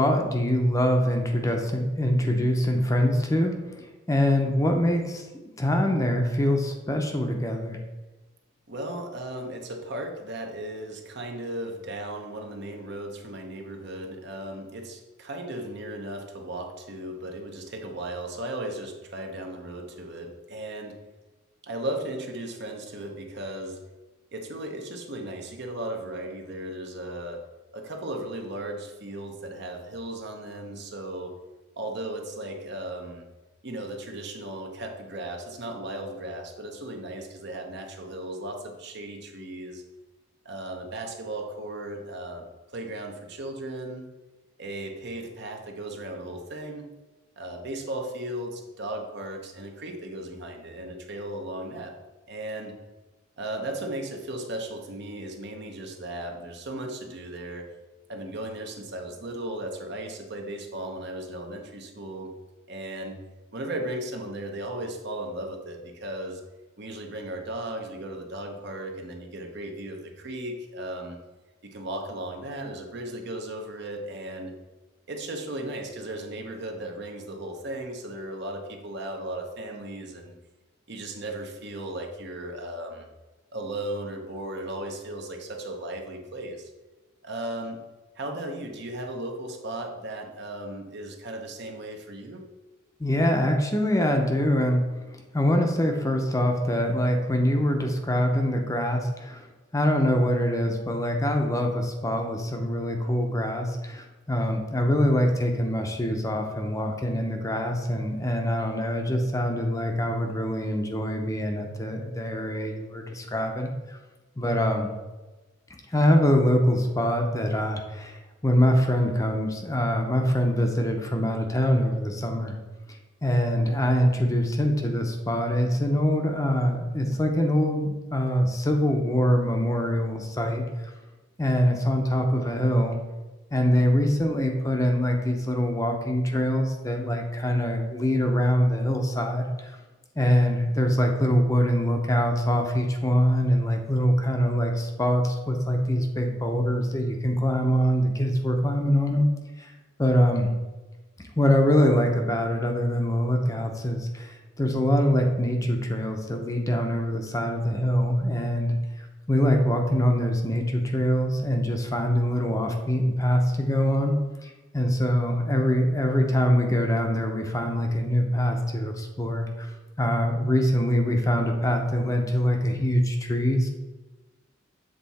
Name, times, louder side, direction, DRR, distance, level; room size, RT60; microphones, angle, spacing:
voice 1, 0.0-5.3 5.6-7.8 93.0-94.8 95.3-99.4 99.7-114.0 114.4-114.9 115.9-122.6 123.2-130.7 131.4-133.0 133.5-139.8 140.2-149.3 149.6-149.7 150.0-150.5 151.4-164.2 164.4-169.7 170.0-173.7, equal, 15° left, 3 dB, 0.6 m, -24 dB
voice 2, 8.7-21.0 21.6-23.8 24.3-27.4 27.7-31.3 31.8-33.3 33.6-39.8 40.4-42.5 42.7-44.0 44.6-46.9 47.4-51.9 52.3-52.7 53.4-57.7 58.1-62.3 62.7-63.2 63.5-66.4 66.8-71.2 71.6-74.5 75.1-80.3 80.9-83.1 83.5-86.7 87.2-87.8 88.1-92.4, right 1 dB, 60° right, 3 dB, 0.9 m, -36 dB
7.6 x 3.6 x 4.2 m, 1.2 s
head